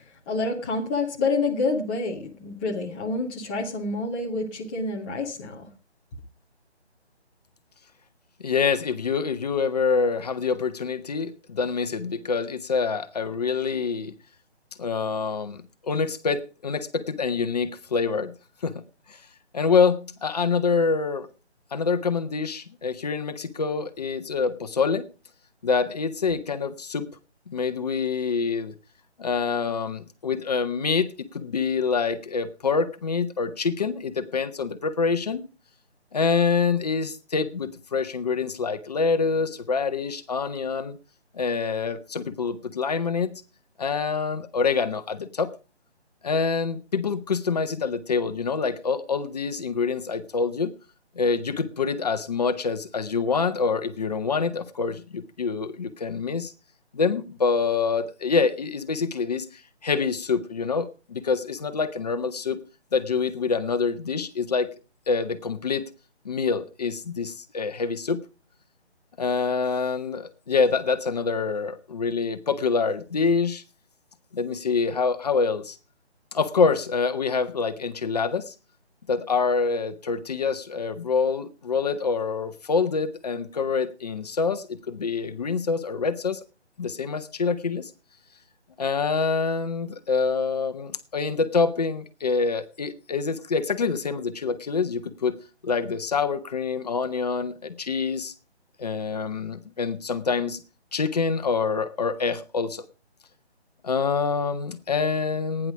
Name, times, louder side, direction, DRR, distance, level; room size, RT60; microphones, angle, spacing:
voice 1, 0.3-5.7, left 3 dB, 10° left, -1 dB, 0.8 m, -28 dB
voice 2, 8.4-14.1 14.8-18.3 18.6-18.8 19.1-19.2 19.5-21.3 21.7-25.1 25.6-27.1 27.5-28.7 29.2-35.4 36.1-41.0 41.3-43.4 43.8-45.5 46.2-50.7 51.2-56.5 56.9-62.6 62.9-64.7 65.1-65.8 66.2-68.2 69.2-73.6 74.3-75.8 76.3-78.5 79.1-86.4 86.8-87.9 88.8-95.4 95.6-98.3 98.8-100.6 100.9-102.8 103.8-105.7, left 5 dB, 35° left, 12 dB, 1.1 m, -26 dB
16.0 x 10.0 x 4.8 m, 0.33 s
figure-of-eight pair, 150°, 34 cm